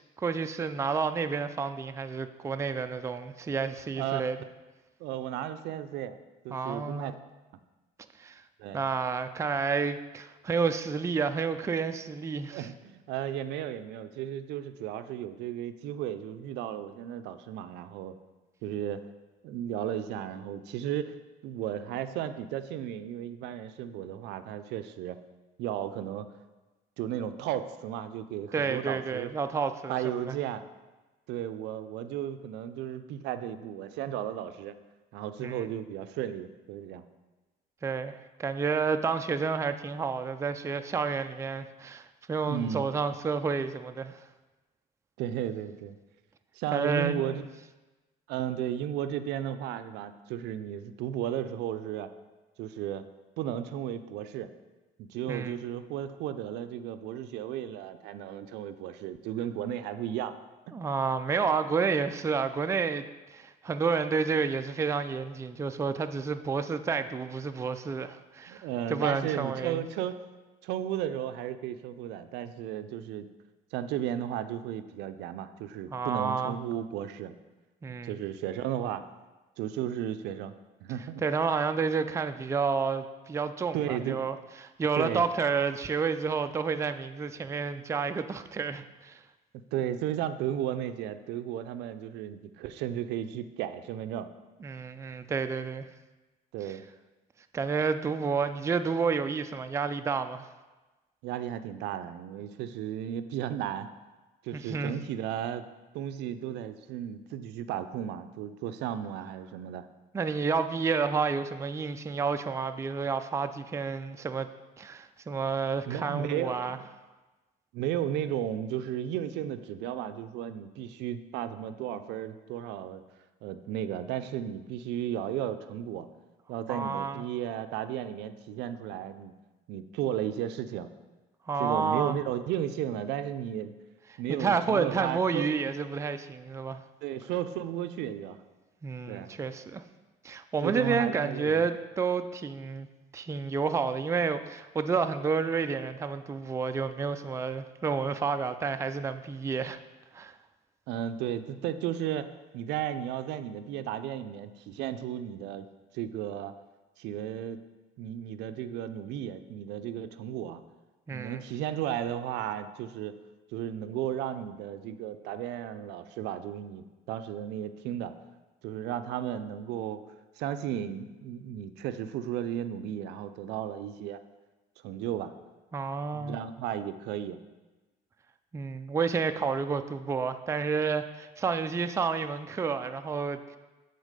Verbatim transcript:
过去是拿到那边的房顶，还是国内的那种 C S C 之类的？呃，呃我拿的是 C S C， 就是公派的。啊、那看来很有实力啊，很有科研实力。呃，也没有也没有，其实就是主要是有这个机会，就是遇到了我现在的导师嘛，然后就是聊了一下，然后其实我还算比较幸运，因为一般人申博的话，他确实要可能就那种套词嘛，就给很多导师要套词发邮件，对我我就可能就是避开这一步，我先找到导师，然后之后就比较顺利，嗯、就是这样。对，感觉当学生还是挺好的，在学校园里面。不用走上社会什么的。嗯、对对对对，像英国，嗯，对英国这边的话是吧？就是你读博的时候是，就是不能称为博士，你只有就是获获得了这个博士学位了才能称为博士，就跟国内还不一样。啊，没有啊，国内也是啊，国内很多人对这个也是非常严谨，就是说他只是博士在读，不是博士，嗯、就不能称为。称称呼的时候还是可以称呼的，但是就是像这边的话就会比较严嘛，就是不能称呼博士，嗯，就是学生的话就就是学生。对，他们好像对这个看的比较比较重嘛，就有了 doctor 学位之后，都会在名字前面加一个 doctor。对，就像德国那些，德国他们就是你可甚至可以去改身份证。嗯嗯，对对对。对。感觉读博，你觉得读博有意思吗？压力大吗？压力还挺大的，因为确实也比较难，就是整体的东西都得是你自己去把控嘛，就做项目啊还是什么的。那你要毕业的话，有什么硬性要求啊？比如说要发几篇什么什么刊物啊？没有那种就是硬性的指标吧，就是说你必须发什么多少分多少呃那个，但是你必须要要有成果。要在你的毕业答辩里面体现出来你，你你做了一些事情，啊、这种没有那种硬性的，但是你没有你太混太摸鱼也是不太行，是吧？对，说说不过去就。嗯，确实，我们这边感觉都挺挺友好的，因为我知道很多瑞典人他们读博就没有什么论文发表，但还是能毕业。嗯，对，这就是你在你要在你的毕业答辩里面体现出你的这个企的你你的这个努力，你的这个成果，嗯，能体现出来的话，就是就是能够让你的这个答辩老师吧，就是你当时的那些听的，就是让他们能够相信你你确实付出了这些努力，然后得到了一些成就吧。哦，这样的话也可以。嗯，我以前也考虑过读博，但是上学期上了一门课，然后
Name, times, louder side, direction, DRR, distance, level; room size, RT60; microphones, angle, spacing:
voice 1, 0.2-4.4 6.5-7.1 8.2-8.4 8.7-12.7 28.5-30.0 30.2-30.4 35.4-35.7 37.8-44.2 46.7-47.5 55.3-55.6 60.7-63.1 63.3-68.6 68.9-69.8 75.9-76.5 77.8-78.2 81.2-84.4 84.6-89.2 94.6-95.9 97.5-100.4 104.5-105.0 110.1-114.5 114.8-116.8 126.7-127.2 131.5-132.2 134.3-136.8 138.8-139.8 140.2-142.9 143.1-149.8 150.1-150.4 161.1-161.4 175.7-176.4 178.5-183.6, right 5 dB, 15° right, 8 dB, 0.3 m, -30 dB
voice 2, 5.0-6.2 6.4-7.1 8.6-8.8 12.5-18.1 18.6-19.1 19.4-21.2 21.4-25.2 25.6-26.3 27.0-29.3 29.9-30.6 31.3-34.8 35.1-37.0 42.5-42.9 45.2-46.0 46.5-47.4 48.3-52.1 52.6-53.0 53.4-54.5 55.0-60.4 68.5-70.2 70.6-73.3 73.7-77.3 78.0-79.1 79.6-80.5 80.8-81.2 83.7-84.2 85.0-85.2 89.5-94.3 96.5-96.9 101.2-103.9 104.4-105.6 105.9-109.9 115.9-116.9 117.7-123.0 123.4-126.1 126.5-129.3 129.7-130.9 131.6-133.7 134.2-135.7 137.0-138.4 139.1-139.3 140.6-141.7 150.9-155.7 155.9-156.5 157.0-157.6 158.0-160.6 161.1-163.2 163.5-168.1 168.6-170.0 170.4-174.2 174.8-175.3 176.1-177.4, right 10 dB, 85° right, 11 dB, 0.4 m, -34 dB
8.1 x 4.0 x 4.9 m, 1.2 s
cardioid pair, 110°, 17 cm